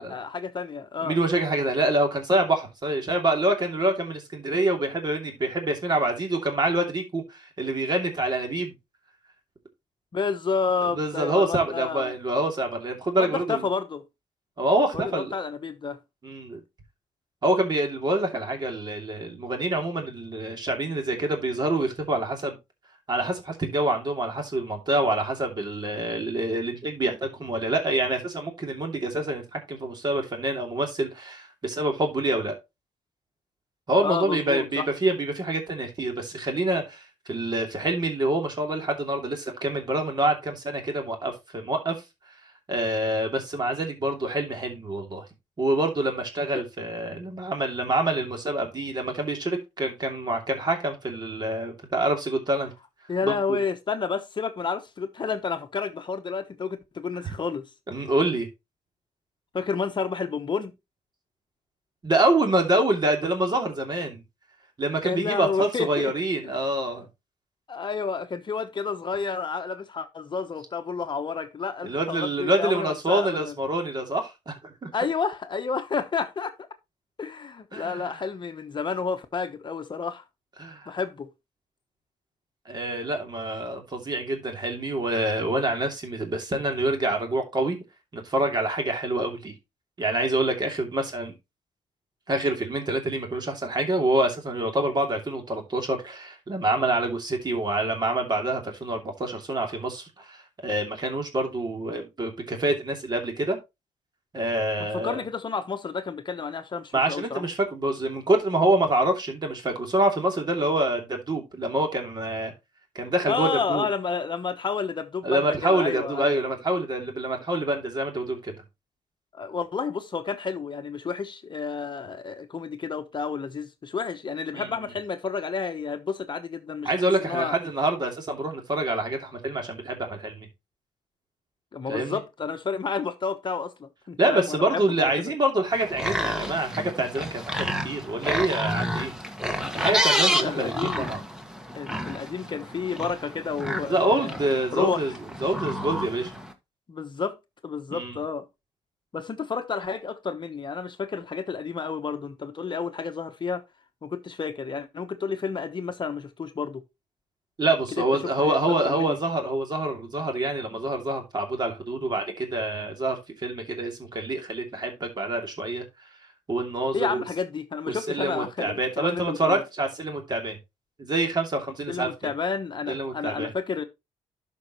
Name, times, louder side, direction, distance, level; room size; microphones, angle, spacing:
voice 1, 0.0-1.2 10.1-12.1 13.2-14.0 14.9-16.0 34.0-34.9 46.5-46.6 53.1-57.7 59.5-60.7 65.0-66.1 66.4-66.5 67.7-73.5 74.9-76.5 77.2-80.2 80.9-81.3 104.8-107.5 113.3-116.4 119.3-126.9 127.2-127.5 131.7-135.1 140.4-141.2 141.7-144.3 144.7-145.2 146.9-147.4 147.6-148.5 149.1-153.6 154.0-156.8 158.0-158.1 158.4-158.6 158.8-159.2 166.9-169.6 171.9-173.8, left 5 dB, 40° left, 1.0 m, -30 dB
voice 2, 1.0-8.7 10.9-13.7 14.6-15.4 16.2-16.6 17.4-22.6 23.1-32.5 33.9-42.0 42.7-45.2 45.6-52.7 53.2-53.6 57.2-57.3 57.9-58.5 62.0-64.2 64.8-67.1 71.8-74.9 77.7-78.2 80.6-80.9 82.7-87.8 88.1-89.5 90.0-91.3 92.3-103.6 104.3-105.2 106.9-112.5 112.9-113.9 115.2-118.5 124.5-124.7 126.8-130.5 131.9-132.2 134.2-139.1 139.7-141.2 143.8-145.1 145.4-146.3 147.9-148.2 157.6-165.8 166.5-167.2 167.9-170.6 171.0-172.1 172.9-173.5, right 1 dB, 35° right, 2.8 m, -26 dB
sound 1, 135.7-146.5, equal, 5° right, 1.4 m, -29 dB
11.5 x 5.4 x 3.0 m
cardioid pair, 100°, 12 cm